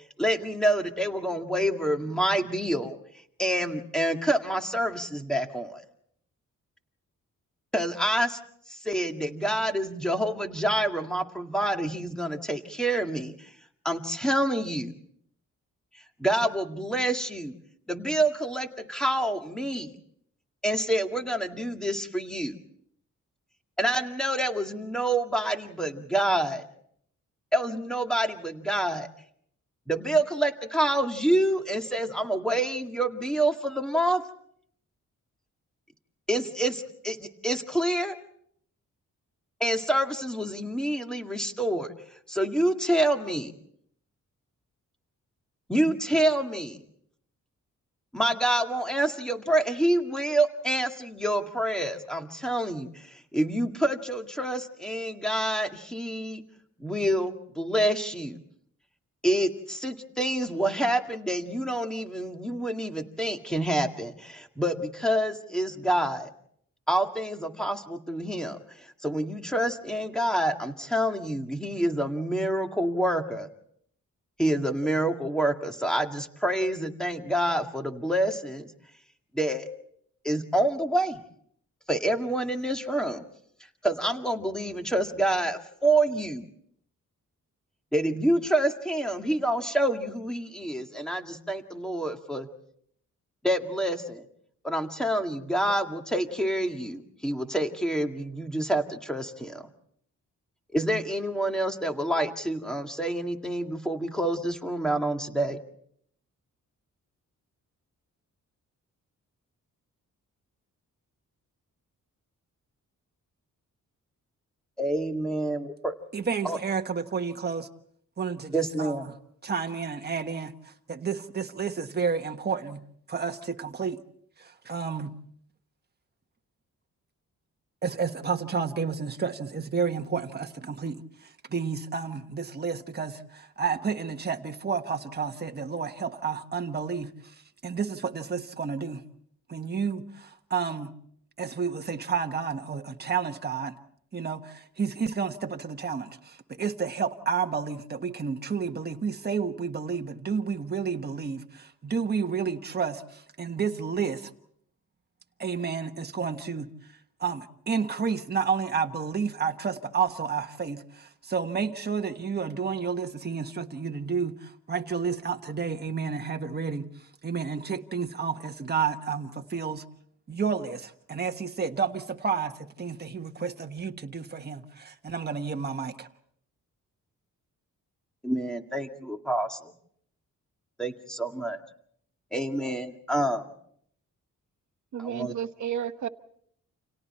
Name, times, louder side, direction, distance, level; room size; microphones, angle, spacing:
voice 1, 0.2-3.0 3.4-5.8 7.7-8.4 8.7-13.5 13.8-14.9 16.2-17.5 17.9-20.0 20.6-22.6 23.8-26.7 27.5-29.1 29.9-34.2 36.3-38.2 39.6-41.9 42.3-43.5 45.7-46.8 48.1-56.4 56.8-58.4 59.2-66.3 66.9-73.5 74.4-78.7 79.3-79.7 80.2-81.2 81.9-83.2 83.8-86.4 87.9-92.5 93.4-94.2 94.6-99.6 100.7-105.6 114.8-116.0 116.4-116.6 118.5-119.1 178.2-179.7 180.8-181.6 182.3-183.5 185.0-185.3, right 1 dB, ahead, 2.0 m, -27 dB
voice 2, 116.1-117.7 118.2-119.1 119.4-124.0 124.4-125.1 127.8-137.3 137.6-139.0 139.5-140.9 141.4-143.7 144.1-154.3 155.4-156.7 157.2-169.8 170.3-176.1, right 6 dB, 30° right, 1.4 m, -31 dB
voice 3, 184.9-186.1, right 9 dB, 65° right, 1.0 m, -32 dB
29.5 x 27.5 x 4.4 m
wide cardioid pair, 135°, 32 cm